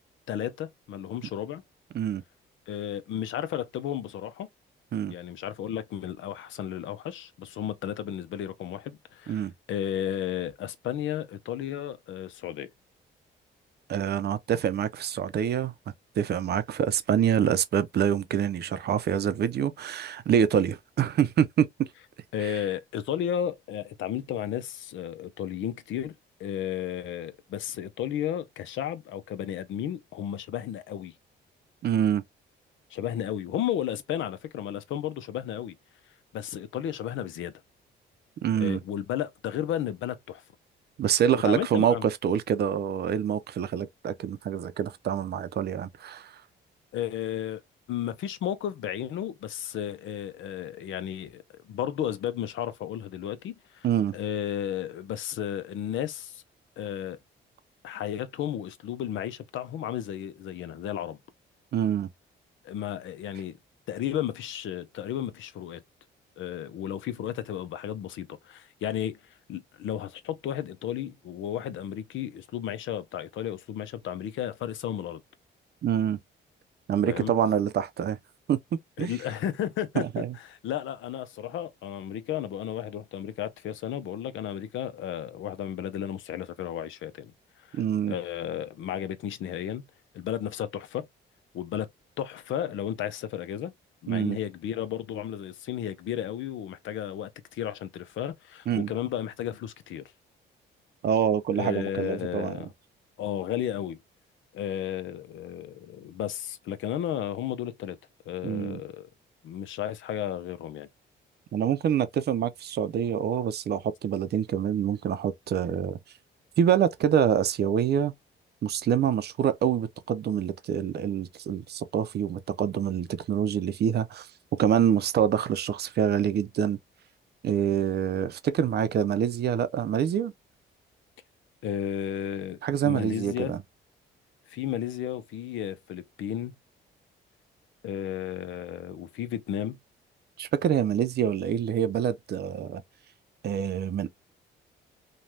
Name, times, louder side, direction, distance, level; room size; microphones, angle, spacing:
voice 1, 0.3-1.6 2.7-4.5 5.1-12.7 22.3-26.1 26.4-31.1 32.9-35.8 36.3-37.5 38.6-40.4 41.4-42.1 46.9-47.6 47.9-53.9 54.1-56.4 56.8-57.2 57.8-61.2 62.6-63.6 63.9-65.8 66.4-69.2 69.5-75.2 77.1-77.3 79.0-87.3 87.6-87.8 88.1-89.8 90.1-91.1 91.5-91.9 92.2-93.7 94.0-100.0 101.5-102.7 103.2-104.0 104.5-108.0 108.3-109.1 109.4-110.9 131.6-132.6 132.8-133.5 134.5-136.5 137.8-139.8, left 10 dB, 75° left, 0.6 m, -33 dB
voice 2, 13.9-15.7 16.2-21.7 31.8-32.2 38.4-38.8 41.0-46.3 53.8-54.2 61.7-62.1 75.8-76.2 76.9-78.2 78.5-78.6 79.0-79.1 80.0-80.3 87.8-88.2 94.1-94.4 98.7-98.9 101.0-102.6 108.4-108.8 111.5-116.0 116.6-118.1 118.6-124.3 124.6-126.8 127.4-130.3 132.6-133.6 140.4-142.8 143.4-144.1, right 9 dB, 55° right, 0.6 m, -26 dB
3.2 x 2.3 x 2.7 m
cardioid pair, 90°, 20 cm